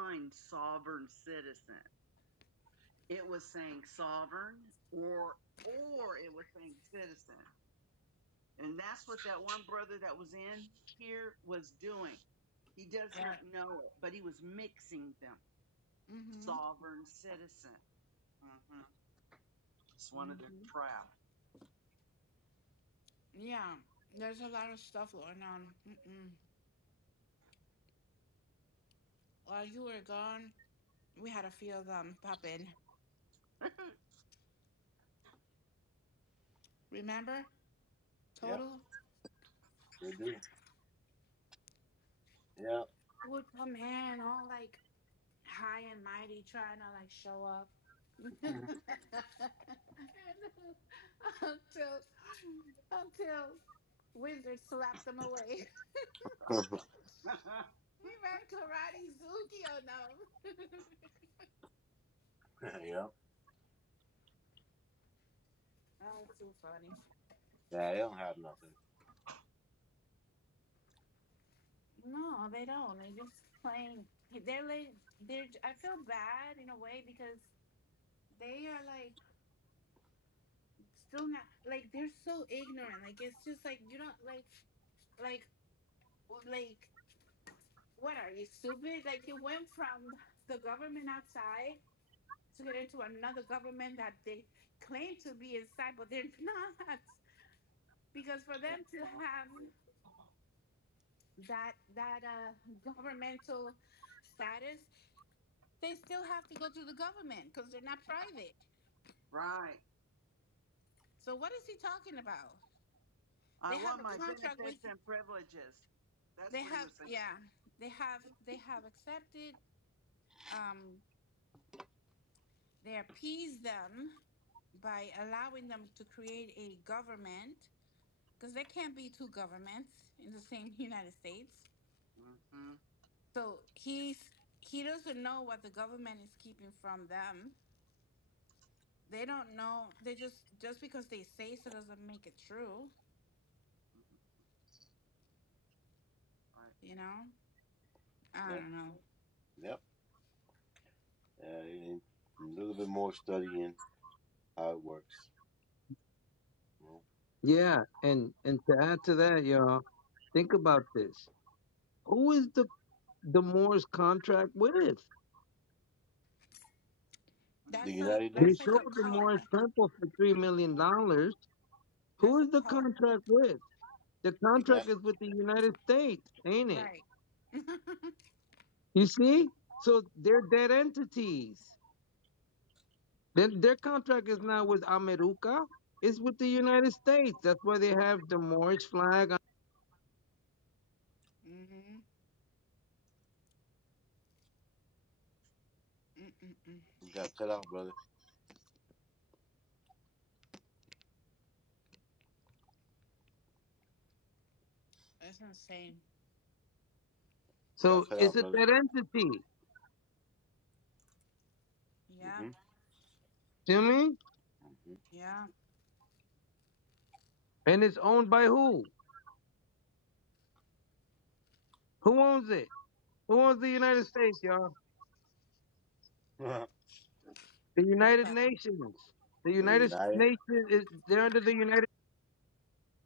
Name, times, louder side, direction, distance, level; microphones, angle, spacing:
voice 1, 0.0-1.8 3.1-5.4 5.6-7.5 8.6-10.7 11.0-12.2 12.8-15.4 16.4-17.8 18.4-18.9 20.0-21.1 26.0-26.1 33.6-34.0 35.2-35.3 40.0-40.1 43.2-43.3 50.0-50.1 56.4-56.5 57.2-57.7 58.0-58.2 60.8-60.9 66.9-67.0 69.3-69.4 87.5-87.6 98.7-98.8 99.0-99.2 99.6-99.7 100.0-100.3 104.1-104.2 108.2-108.3 109.3-109.8 113.6-115.8 116.4-117.1 132.2-132.8 140.2-140.3 143.9-144.0 146.5-146.7 152.4-152.5 153.8-153.9 157.9-158.2 159.0-159.1 160.2-160.3 167.6-167.8 173.8-174.0 179.7-179.8 181.8-181.9 189.0-189.2 208.7-208.8 219.1-219.4 222.7-222.8 224.1-224.3, right 3 dB, 80° right, 6.8 m, -45 dB
voice 2, 16.1-16.6 20.1-20.7 23.3-23.8 24.1-26.4 29.5-30.5 31.2-32.8 36.9-37.5 38.4-38.8 40.1-40.4 43.2-44.7 45.4-47.7 48.2-53.6 54.1-56.4 58.0-61.0 61.4-61.5 66.0-67.0 72.0-73.4 73.6-77.4 78.4-79.3 80.8-84.6 85.2-85.5 86.3-86.8 87.5-87.6 88.0-91.8 92.6-97.0 97.3-97.6 98.1-99.7 101.4-105.1 105.8-108.5 109.0-109.1 111.2-112.6 113.7-114.8 116.5-117.5 117.8-119.6 120.5-121.0 122.8-124.2 124.7-127.6 128.4-131.5 133.3-134.3 134.6-137.5 139.1-142.9 146.8-147.4 148.3-149.0 166.5-166.7 167.7-169.7 172.2-172.3 172.6-172.8 176.7-177.0 177.5-178.3 191.4-192.0 196.2-196.9 205.2-206.0 212.1-212.5 215.1-215.5 223.7-224.4 226.9-227.0 227.3-227.6 228.0-228.3 231.3-231.5, left 4 dB, 45° left, 5.7 m, -44 dB
voice 3, 40.0-40.4 42.6-42.9 48.5-48.7 56.5-56.8 62.6-63.1 67.7-68.7 120.4-120.6 121.7-121.9 148.5-148.6 149.6-149.8 151.4-152.0 152.4-153.8 154.6-155.3 156.8-157.0 167.8-168.5 174.7-174.8 197.0-197.9 207.9-208.6 212.2-212.5 214.6-215.0 226.4-226.7 227.2-227.3 229.6-230.2, equal, 5° right, 2.8 m, -40 dB
voice 4, 157.4-159.8 160.3-161.1 162.1-162.7 163.2-165.0 168.4-171.3 172.2-173.6 174.2-176.2 176.4-176.8 178.9-179.5 179.8-181.5 183.4-185.7 186.0-189.4 207.8-209.4 213.7-214.2 217.7-218.9 222.0-222.7 223.3-224.7 227.8-228.9 229.4-231.9, left 5 dB, 65° left, 0.6 m, -28 dB
head